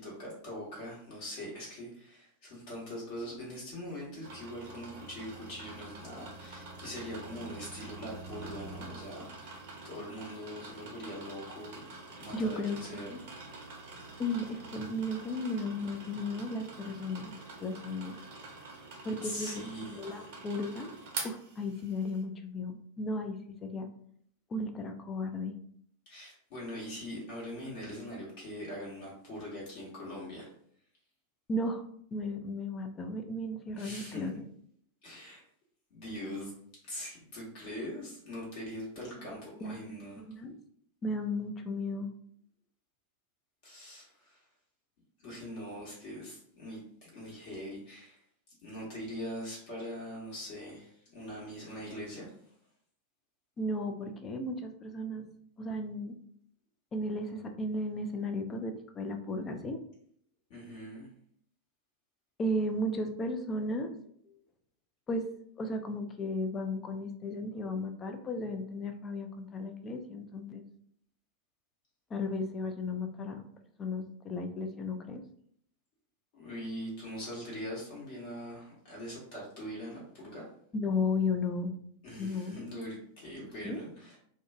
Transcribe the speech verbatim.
toca, toca, no sé, es que son tantas cosas. En este momento es que igual con un cuchillo, cuchillo no es nada. Y sería como un estilo la purga, ¿no? O sea, todo el mundo se volvería loco, Yo matar a creo quien que sea. sí, es que mira que a mí me da más miedo las personas, las personas. Porque si es estilo Sí, la purga, uf, ahí sí daría mucho miedo. No, ahí sí sería ultra cobarde. bueno, y si ahora imagina el escenario que hagan una purga aquí en Colombia. No, me, me mato, me, me encierro en mi closet. Dios, si tú crees, no te irías para el campo. Las Ay, no. asesinas me dan mucho miedo. Uy, no, es que es muy, muy heavy. ¿No te irías para, no sé, una misma iglesia? No, porque muchas personas, o sea, en, en el, escena- en el escenario hipotético de la purga, ¿sí? Ujú. Eh, muchas personas, pues, o sea, como que van con este sentido a matar, pues deben tener rabia contra la iglesia, entonces tal vez se vayan a matar a personas de la iglesia, ¿no crees? ¿Y tú no saldrías también a, a desatar tu ira en la purga? No, yo no, no. Porque, ¿Tú bueno, sí?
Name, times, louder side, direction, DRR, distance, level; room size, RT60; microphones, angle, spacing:
voice 1, 0.0-11.8 12.2-13.1 19.2-20.3 26.1-30.5 33.8-34.3 35.0-35.4 35.9-36.5 36.8-40.2 43.6-44.4 45.2-48.2 48.6-52.3 60.5-61.1 76.3-80.4 82.0-84.2, equal, 50° left, -5 dB, 1.1 m, -42 dB
sound 1, 4.2-22.2, right 3 dB, 50° right, 0.6 m, -46 dB
voice 2, 12.3-12.8 13.0-13.2 14.2-17.3 17.6-18.2 19.0-19.5 19.8-21.0 21.2-23.9 24.5-25.6 31.5-31.8 32.1-34.4 39.6-39.8 40.2-40.6 41.0-42.1 53.6-55.3 55.6-56.2 56.9-59.8 62.4-63.9 65.1-65.3 65.6-70.6 72.1-73.4 73.8-75.2 80.7-81.8 82.2-82.6 83.6-83.8, left 2 dB, 25° left, 6 dB, 0.3 m, -34 dB
2.4 x 2.2 x 2.5 m, 0.64 s
figure-of-eight pair, 90°, 0 cm